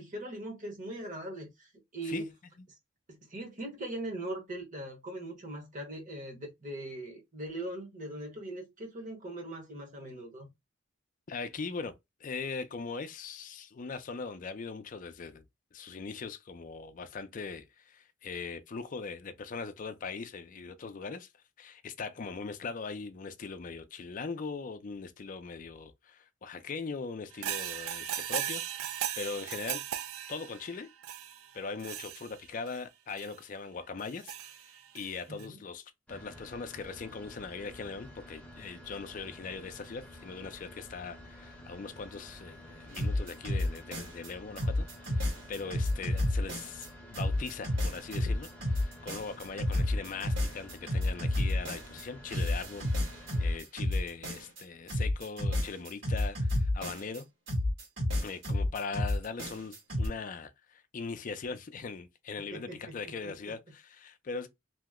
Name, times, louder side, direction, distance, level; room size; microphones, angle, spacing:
voice 1, 0.0-2.3 3.1-10.5 35.3-35.6 62.4-63.3, right 1 dB, 40° right, 1.0 m, -40 dB
voice 2, 11.3-11.9 12.2-15.4 15.7-21.3 21.6-29.8 30.3-30.9 31.5-57.3 58.2-64.5, left 4 dB, 40° left, 0.4 m, -40 dB
sound 1, 27.3-32.8 33.2-33.3 34.0-35.1 35.4-35.5, right 11 dB, 85° right, 0.3 m, -37 dB
sound 2, 36.1-53.6, left 1 dB, 5° left, 0.7 m, -50 dB
sound 3, 42.9-44.3 44.6-46.9 47.1-52.0 52.3-54.6 54.9-57.2 57.5-60.1, left 1 dB, 60° right, 1.6 m, -30 dB
2.8 x 2.0 x 3.5 m
head